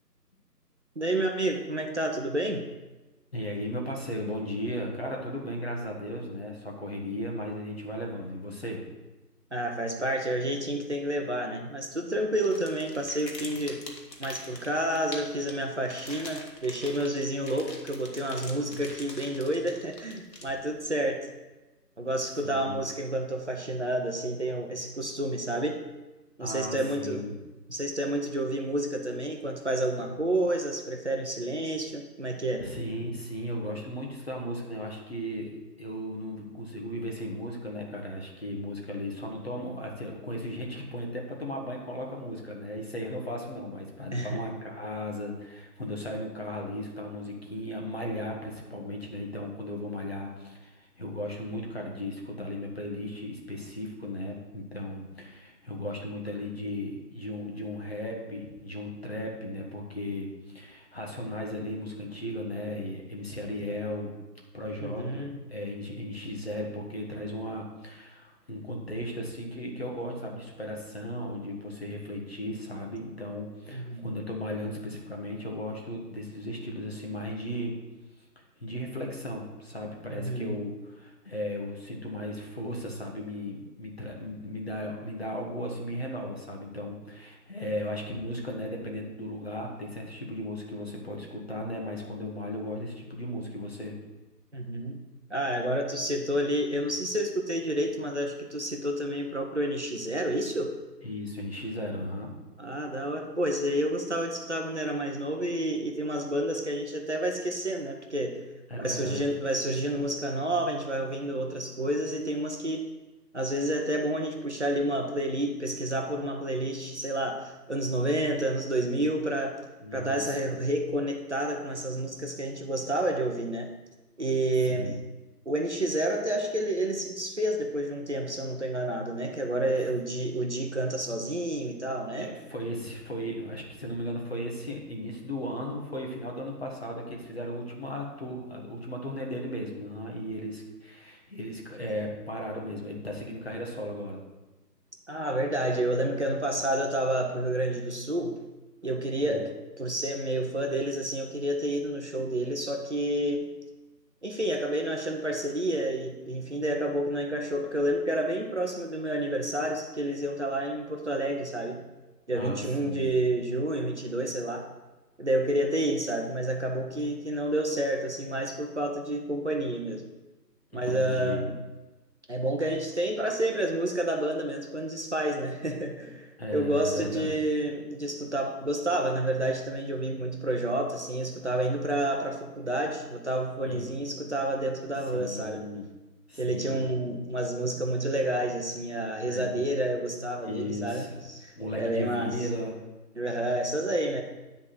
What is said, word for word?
Daí, meu amigo, como é que tá? Tudo bem? E aí, meu parceiro, bom dia. Cara, tudo bem, graças a Deus, né? Só correria, mas a gente vai levando. E você? Ah, faz parte, é o jeitinho que tem que levar, né? Mas tudo tranquilo também. Passei o fim de mais por casa, fiz a minha faxina, deixei meus vizinhos loucos, porque eu botei umas músicas aqui bem doidas, mas tudo certo. Eu gosto de escutar uma música enquanto tô faxinando, assim, tenho esse costume, sabe? Não sei se tu Ah, é muito, sim. não sei se tu é muito de ouvir música também, enquanto faz alguma coisa, se prefere um silêncio, como é que é? Sim, sim, eu gosto muito de escutar música, né? Eu acho que eu não consigo viver sem música, né, cara? Acho que música ali só não tomo. Assim, eu conheço gente que põe até pra tomar banho e coloca música, né? Isso aí eu não faço, não, mas pra limpar uma casa, quando eu saio do carro ali, escutar uma musiquinha, malhar principalmente, né? Então, quando eu vou malhar, eu gosto muito, cara, de escutar ali minha playlist específico, né? Então. Eu gosto muito ali de, de, um, de um rap, de um trap, né? Porque Racionais ali, música antiga, né? e M C Ariel, Projota, Uhum. é, N X Zero, porque traz uma, um contexto assim que, que eu gosto, sabe? De superação, de você refletir, sabe? Então, quando eu tô malhando especificamente, eu gosto desses estilos assim, mais de, de reflexão, sabe? Parece que Uhum. eu, é, eu sinto mais força, sabe? Me, me, tra- me dá, me dá algo assim, me renova, sabe? Então, é, eu acho que música, né, dependendo do lugar, tem certo tipo de música que você pode escutar, né? Mas quando eu malho, eu gosto desse tipo de música. E você? Uhum. Ah, agora tu citou ali, eu não sei se eu escutei direito, mas acho que tu citou também o próprio N X Zero, isso? Isso, N X Zero, aham. Ah, da hora. Pô, esse aí eu gostava de escutar quando era mais novo e, e tem umas bandas que a gente até vai esquecendo, né? Porque É vai verdade. surgindo, vai surgindo música nova, a gente vai ouvindo outras coisas e tem umas que às vezes é até bom a gente puxar ali uma playlist, pesquisar por uma playlist, sei lá, anos noventa, anos dois mil, pra, pra dar essa re- Isso. reconectada com essas músicas que a gente gostava de ouvir, né? E Sim. o N X Zero até acho que ele, ele se desfez depois de um tempo, se eu não estou enganado, né? Que agora é o Di, o Di canta sozinho e tal, É, né? foi esse, foi, acho que se eu não me engano, foi esse início do ano, foi final do ano passado que eles fizeram a última, tour, a última turnê dele mesmo, né? E eles, eles é, pararam mesmo. Ele tá seguindo carreira solo agora. Ah, verdade. Eu lembro que ano passado eu estava no Rio Grande do Sul e eu queria, por ser meio fã deles, assim, eu queria ter ido no show deles, só que, enfim, acabei não achando parceria e, enfim, daí acabou que não encaixou, porque eu lembro que era bem próximo do meu aniversário, que eles iam estar lá em Porto Alegre, sabe? Dia vinte Ah, e um sim. de junho, vinte e dois, sei lá. E daí eu queria ter ido, sabe? Mas acabou que, que não deu certo, assim, mais por falta de companhia mesmo. Mas Entendi. ah, é bom que a gente tem para sempre as músicas da banda mesmo quando desfaz, né? Eu É, é gosto verdade. de, de escutar, gostava, na verdade, também de ouvir muito Projota, assim, eu escutava indo pra, pra faculdade, botava o fonezinho e Hum, escutava dentro da van, sabe? sim, Ele tinha sim. um, umas músicas muito legais, assim, a É, Rezadeira, eu gostava dele, sabe? isso. É Moleque de bem massa. Vila. Uhum, essas aí, né?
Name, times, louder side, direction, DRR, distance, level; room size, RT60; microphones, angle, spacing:
voice 1, 1.0-2.6 9.5-13.8 14.2-21.2 22.0-25.8 26.4-27.2 27.7-32.6 44.1-44.4 64.8-65.4 73.7-74.1 80.1-80.6 94.5-95.0 95.3-100.7 102.6-108.4 108.8-112.8 113.3-119.6 119.9-123.7 124.2-124.9 125.5-132.3 145.1-148.4 148.8-153.5 154.2-161.8 162.3-164.7 165.2-170.0 170.7-171.6 172.3-185.6 186.4-192.5 193.2-194.2, right 1 dB, 45° right, 2 dB, 0.7 m, -29 dB
voice 2, 3.3-8.8 18.4-18.8 22.5-22.8 26.4-27.4 32.6-64.1 64.5-77.8 78.6-94.0 101.0-102.3 108.7-109.2 119.8-120.4 124.7-125.0 129.7-129.8 132.1-144.2 149.2-149.4 162.3-163.1 170.7-171.5 176.4-177.3 183.7-183.9 185.0-185.8 186.3-186.9 189.2-189.6 190.4-191.2 191.6-192.8, left 1 dB, 40° left, 0 dB, 1.2 m, -36 dB
sound 1, 12.4-20.9, left 2 dB, 80° left, 1.8 m, -44 dB
10.0 x 3.6 x 6.2 m, 1.1 s
figure-of-eight pair, 175°, 50 cm